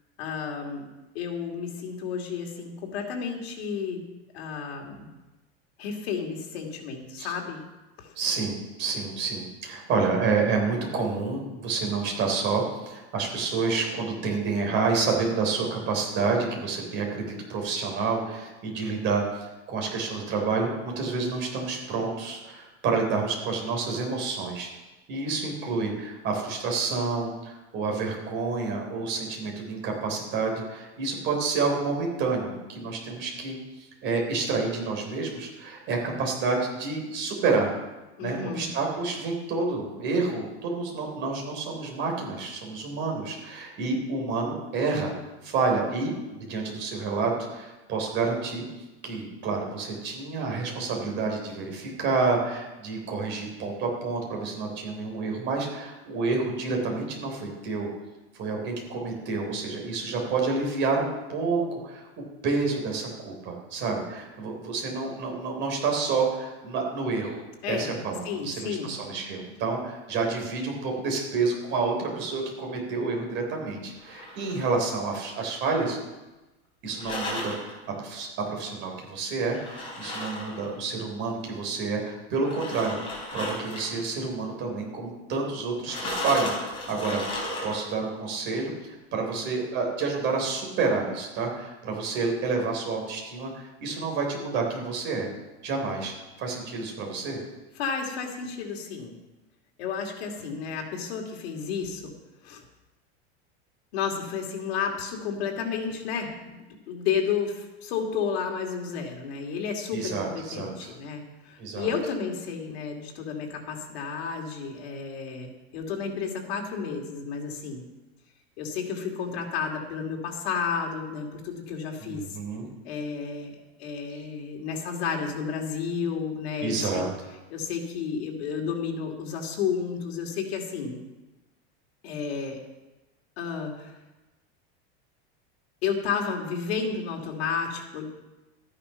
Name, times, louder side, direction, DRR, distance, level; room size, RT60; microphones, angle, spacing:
voice 1, 0.2-0.9 1.1-4.0 4.3-5.1 5.8-7.6 8.0-8.1 38.2-38.7 67.6-68.9 97.8-99.1 99.8-102.1 102.4-102.6 103.9-117.8 118.6-122.4 122.8-127.1 127.5-131.0 132.0-132.6 133.4-133.9 135.8-138.1, left 6 dB, 65° left, 2 dB, 2.8 m, -32 dB
voice 2, 8.2-24.7 25.1-37.7 38.2-45.1 45.4-48.6 49.0-57.9 58.4-76.0 76.8-77.8 78.0-87.2 87.6-95.3 95.6-96.1 96.4-97.4 109.9-110.9 111.6-111.9 122.0-122.7 126.6-127.1, right 4 dB, 35° right, 1 dB, 3.5 m, -29 dB
sound 1, 74.0-75.4 76.9-77.7 79.5-80.8 82.4-84.0 85.8-88.0, left 1 dB, 15° left, 3.9 m, -34 dB
13.5 x 10.0 x 5.8 m, 1.1 s
supercardioid pair, 165°, 33 cm